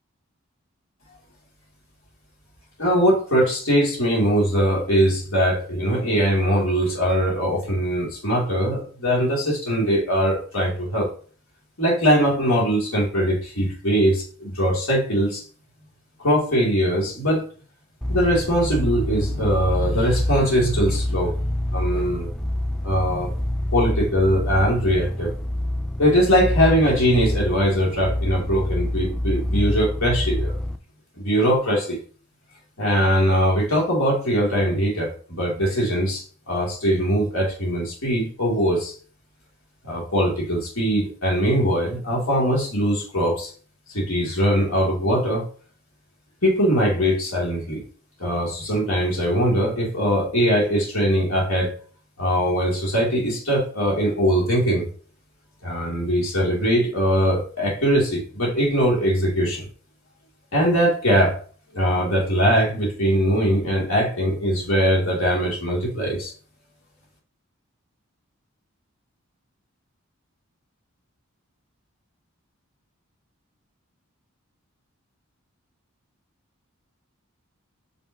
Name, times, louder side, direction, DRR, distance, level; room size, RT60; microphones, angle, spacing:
voice 1, 2.8-11.1 11.8-15.4 16.2-17.5 18.1-21.3 21.7-22.3 22.8-23.3 23.7-25.3 26.0-30.5 31.2-32.0 32.8-38.9 39.8-43.5 43.9-45.4 46.4-47.8 48.2-51.7 52.2-54.9 55.6-59.7 60.5-61.4 61.7-66.3, equal, 75° left, -3 dB, 2.8 m, -21 dB
sound 1, 18.0-30.8, left 1 dB, 5° left, 0.3 m, -26 dB
6.7 x 5.5 x 2.9 m, 0.43 s
head